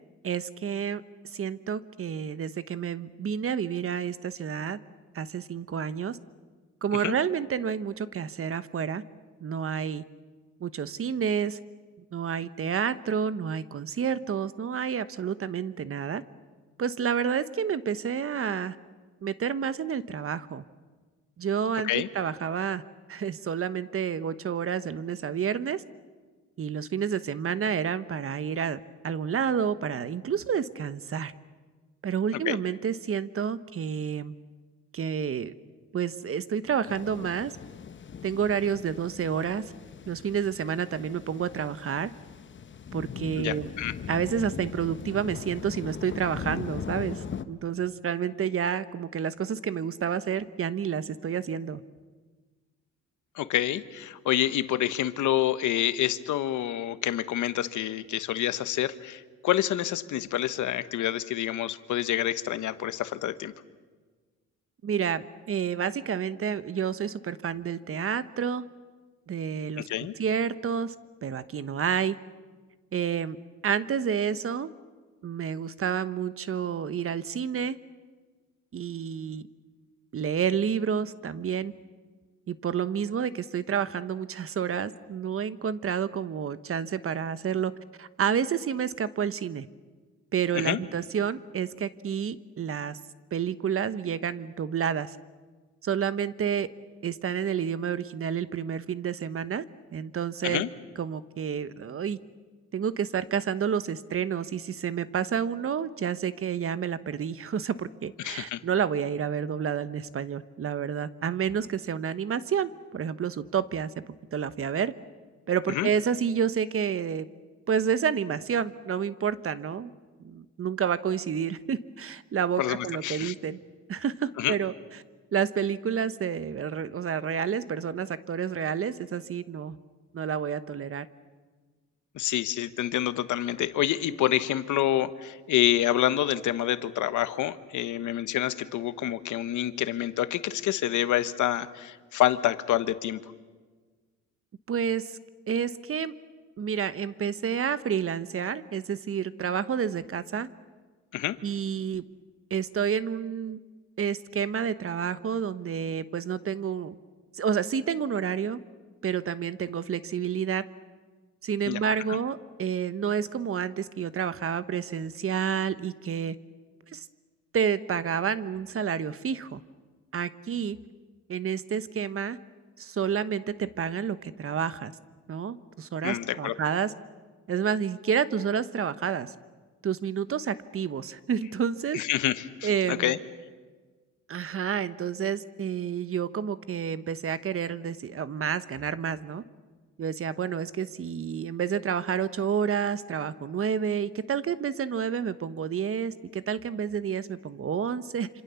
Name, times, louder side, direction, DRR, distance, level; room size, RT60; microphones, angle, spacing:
voice 1, 0.2-1.0 1.3-4.8 5.1-6.2 6.8-9.0 9.4-10.0 10.6-11.6 12.1-16.2 16.8-18.8 19.2-20.6 21.4-22.8 23.1-25.8 26.6-31.3 32.0-34.3 34.9-35.5 35.9-37.5 38.2-39.6 40.1-42.1 42.9-43.7 44.1-51.8 64.8-68.7 69.3-70.9 71.2-72.2 72.9-73.4 73.6-74.7 75.2-77.8 78.7-79.4 80.1-81.7 82.5-87.7 88.0-89.7 90.3-93.0 93.3-95.2 95.8-96.7 97.0-99.6 99.9-100.6 101.0-102.2 102.7-114.0 114.3-114.9 115.5-117.3 117.7-119.9 120.2-123.6 123.9-124.7 125.3-129.8 130.1-131.1 144.7-145.2 145.5-146.1 146.6-150.5 151.4-152.0 152.5-153.6 154.0-156.9 157.3-158.6 159.0-160.6 161.4-166.4 166.9-167.1 167.5-169.6 170.1-170.8 171.3-172.4 172.8-174.9 175.3-176.9 177.5-179.3 179.8-182.0 182.6-183.2 184.3-189.4 190.0-198.3, right 8 dB, 45° right, 14 dB, 1.1 m, -29 dB
sound 1, 36.9-47.4, left 7 dB, 40° left, 1.0 m, -40 dB
voice 2, 43.4-43.9 53.4-63.5 69.9-70.1 90.5-90.8 100.4-100.7 108.2-108.6 115.7-115.9 122.6-123.3 124.4-124.5 132.1-143.2 151.1-151.4 161.7-161.8 162.1-162.2 176.0-176.5 181.9-183.2, left 12 dB, 80° left, 13 dB, 1.1 m, -27 dB
27.0 x 26.5 x 7.0 m, 1.4 s
cardioid pair, 90°, 30 cm